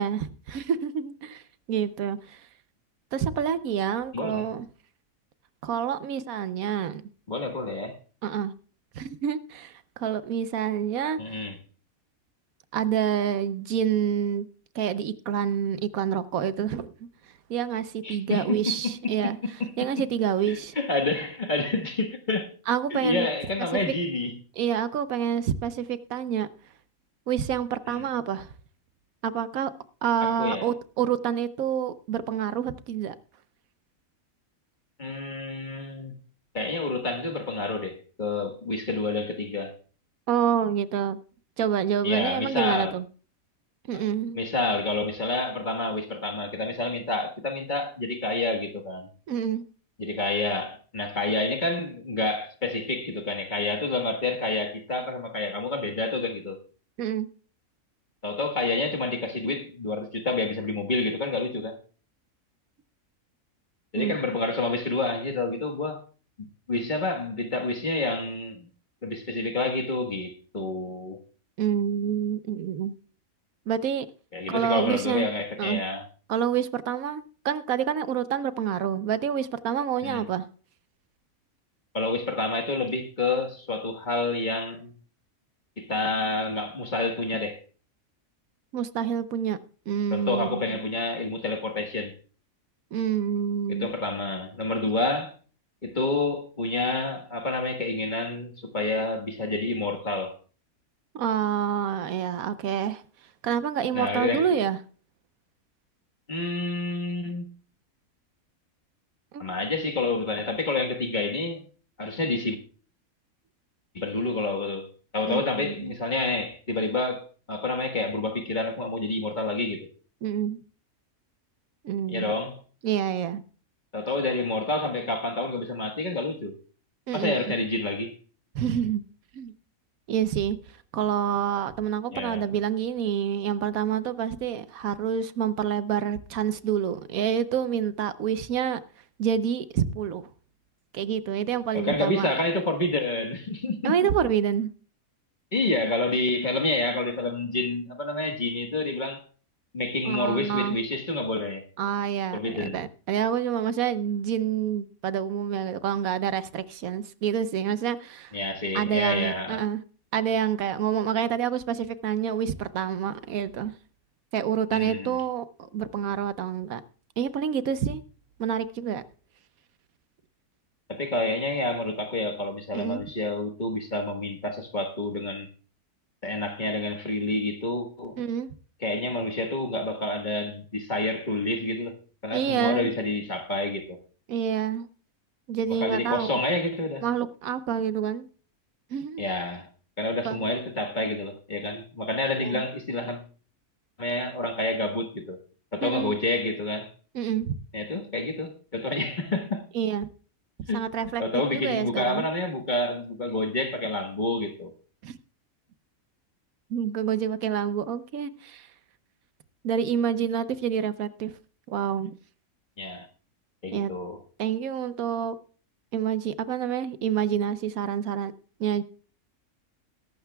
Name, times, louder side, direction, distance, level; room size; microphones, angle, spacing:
voice 1, 0.0-1.4 1.7-2.4 3.1-4.7 5.6-7.0 8.2-8.5 9.0-11.2 12.7-14.5 14.7-16.9 17.5-19.4 19.8-20.7 22.7-23.3 24.6-26.5 27.3-28.5 29.2-29.7 30.0-33.1 40.3-41.2 41.6-43.0 43.9-44.4 49.3-49.6 57.0-57.3 64.0-64.1 71.6-72.9 73.7-74.1 74.5-75.3 75.6-75.8 76.3-80.5 88.7-89.6 89.9-90.8 92.9-93.9 101.1-103.0 103.4-104.8 109.3-109.4 115.3-115.9 120.2-120.6 121.8-122.3 122.8-123.4 127.1-127.5 128.5-129.0 129.3-129.5 130.1-130.6 130.9-138.8 139.2-140.2 140.9-142.3 143.8-144.7 150.0-150.8 151.8-158.4 158.7-159.8 160.1-163.7 164.3-165.4 165.7-166.8 167.2-168.0 168.4-169.0 172.7-173.1 178.2-178.5 182.3-182.9 184.3-184.9 185.5-186.3 187.0-188.3 188.9-189.2 190.2-190.4 192.4-192.6 195.8-196.1 197.1-197.5 199.7-200.1 200.7-201.2 201.5-202.3 205.0-205.2 206.7-208.7 209.6-211.3 211.7-212.2 213.7-213.9 214.4-215.4 215.9-218.3 218.6-218.8, right 9 dB, 80° right, 1.1 m, -27 dB
voice 2, 4.1-4.5 7.3-8.0 11.2-11.6 18.0-18.9 19.6-19.7 20.5-22.5 22.9-24.3 27.9-28.1 30.2-30.7 35.0-36.1 36.5-39.7 42.0-42.9 43.9-44.0 44.3-49.1 50.0-56.6 58.2-61.8 63.9-66.0 66.4-68.7 69.0-71.2 74.3-76.1 80.0-80.2 81.9-84.9 85.8-87.6 90.1-92.1 93.7-95.3 95.8-100.4 103.9-104.5 106.3-107.5 109.4-111.7 112.0-112.6 113.9-114.9 115.1-119.9 122.1-122.6 123.9-126.6 127.1-128.2 132.1-132.5 141.7-143.9 145.5-149.2 149.7-151.6 152.3-152.8 158.3-159.6 164.7-165.2 170.9-175.5 176.2-178.2 178.8-182.0 182.2-184.0 185.8-187.0 189.2-189.7 190.0-193.2 194.0-195.4 195.7-196.9 197.7-199.7 200.7-200.9 201.2-204.7 212.8-213.1 213.6-214.2, left 2 dB, 35° left, 1.5 m, -28 dB
21.0 x 11.5 x 2.3 m
omnidirectional pair, 1.5 m